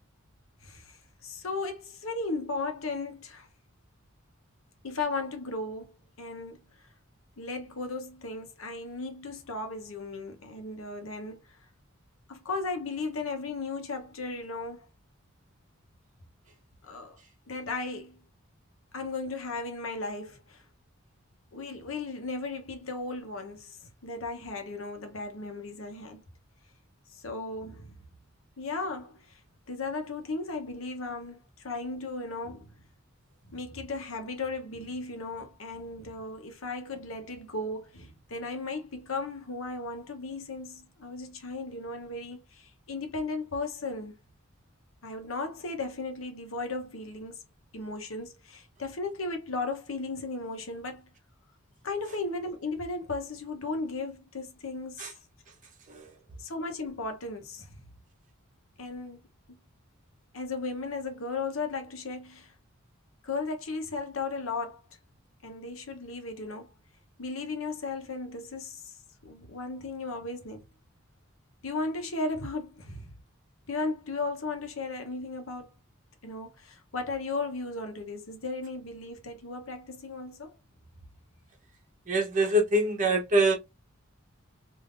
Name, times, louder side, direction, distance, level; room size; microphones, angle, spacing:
voice 1, 0.6-3.5 4.8-6.8 7.4-11.6 12.3-14.9 16.9-17.2 17.5-18.2 18.9-20.6 21.5-26.2 27.1-28.0 28.6-29.4 29.7-32.8 33.4-44.1 45.0-47.4 47.7-51.0 51.8-55.1 56.4-57.8 58.8-59.2 60.3-62.5 63.2-64.8 65.4-66.7 67.2-69.0 69.2-70.6 71.6-73.1 73.7-75.7 76.2-80.6, left 3 dB, 70° left, 0.9 m, -36 dB
voice 2, 82.1-83.6, right 1 dB, 40° right, 1.0 m, -24 dB
3.5 x 2.7 x 2.5 m
head